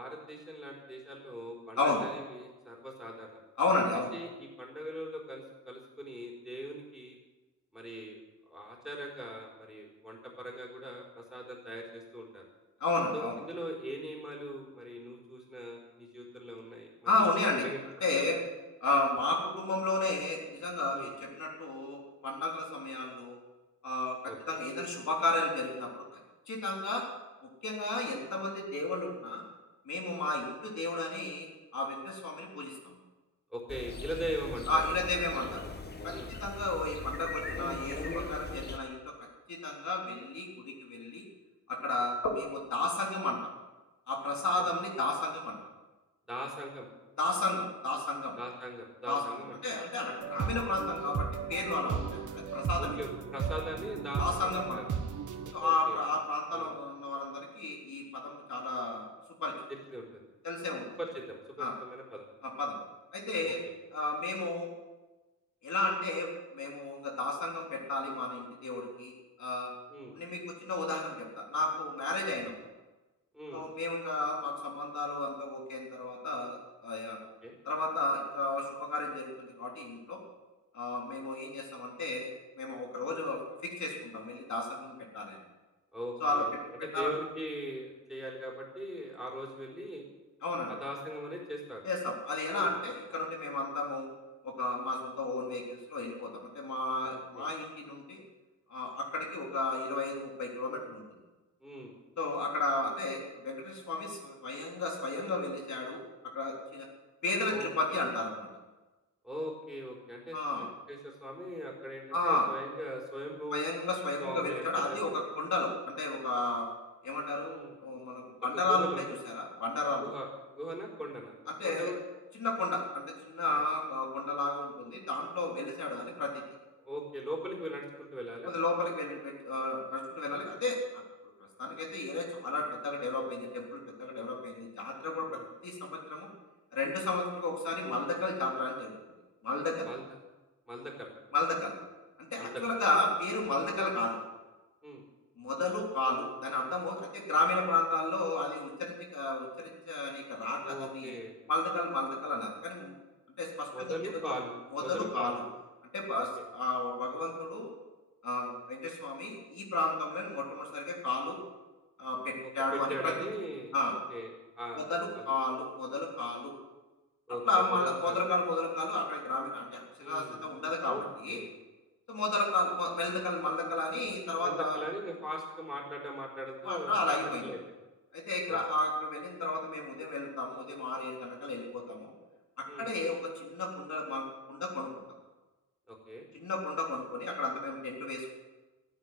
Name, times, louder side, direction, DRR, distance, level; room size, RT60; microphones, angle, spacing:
voice 1, 0.0-3.3 4.1-7.2 7.7-8.2 8.5-12.4 13.1-17.2 17.5-17.8 18.1-18.4 20.9-21.1 24.2-24.6 33.5-34.8 36.1-36.3 44.6-44.7 46.3-46.9 48.4-49.6 51.8-52.2 52.8-54.8 55.6-56.1 56.5-56.7 59.7-60.3 61.0-62.2 63.6-63.7 69.9-70.1 73.3-73.6 77.4-77.5 85.9-86.5 86.8-90.0 90.7-91.8 92.7-92.8 97.1-97.5 101.6-101.9 107.5-107.7 109.2-113.6 114.2-115.1 117.5-117.7 118.7-119.2 120.0-121.3 121.6-122.0 123.5-123.6 126.8-128.5 130.3-130.5 135.3-135.5 139.8-140.1 140.7-141.1 142.4-142.6 144.8-145.0 150.6-151.3 153.7-155.3 162.4-163.7 164.1-164.8 165.1-165.3 167.3-168.2 170.0-170.5 170.9-171.5 174.4-177.7 178.5-178.6 182.7-182.9 185.9-186.3, equal, ahead, -3 dB, 4.5 m, -41 dB
voice 2, 3.6-4.1 12.8-13.3 17.1-17.7 18.0-18.4 18.8-23.4 23.8-24.2 24.5-26.0 26.5-27.0 27.6-29.4 29.9-32.9 34.7-35.6 36.0-36.1 36.4-39.3 39.6-40.5 40.8-41.2 41.7-43.4 44.1-45.6 47.2-48.3 49.1-53.0 54.2-54.8 55.5-59.1 59.4-59.5 60.4-61.0 61.6-61.7 62.6-62.8 63.1-63.6 63.9-64.7 65.6-66.3 66.5-69.1 69.4-69.7 70.1-72.5 73.5-77.2 77.6-80.2 80.7-82.3 82.6-83.4 83.8-85.4 86.2-86.5 86.9-87.1 90.4-90.7 91.8-94.1 94.4-98.2 98.7-101.0 102.2-106.0 106.3-106.8 107.2-108.5 110.3-110.7 112.1-112.5 113.5-116.6 117.0-120.1 121.6-121.9 122.4-126.4 128.5-131.0 131.6-135.3 135.6-136.3 136.7-138.9 139.4-139.9 141.3-141.7 142.3-144.2 145.4-151.2 151.5-152.9 153.4-154.4 154.7-155.3 155.9-157.7 158.2-161.4 162.0-163.1 163.7-164.0 164.8-166.5 167.4-171.4 172.1-174.8 176.7-177.5 178.1-182.1 182.8-184.2 184.5-185.0 186.3-188.3, left 2 dB, 65° left, -1 dB, 3.8 m, -33 dB
sound 1, 33.7-38.8, left 3 dB, 30° left, 1.3 m, -40 dB
sound 2, 50.2-55.5, right 7 dB, 70° right, 1.6 m, -36 dB
14.5 x 9.5 x 9.6 m, 1.1 s
wide cardioid pair, 140°, 31 cm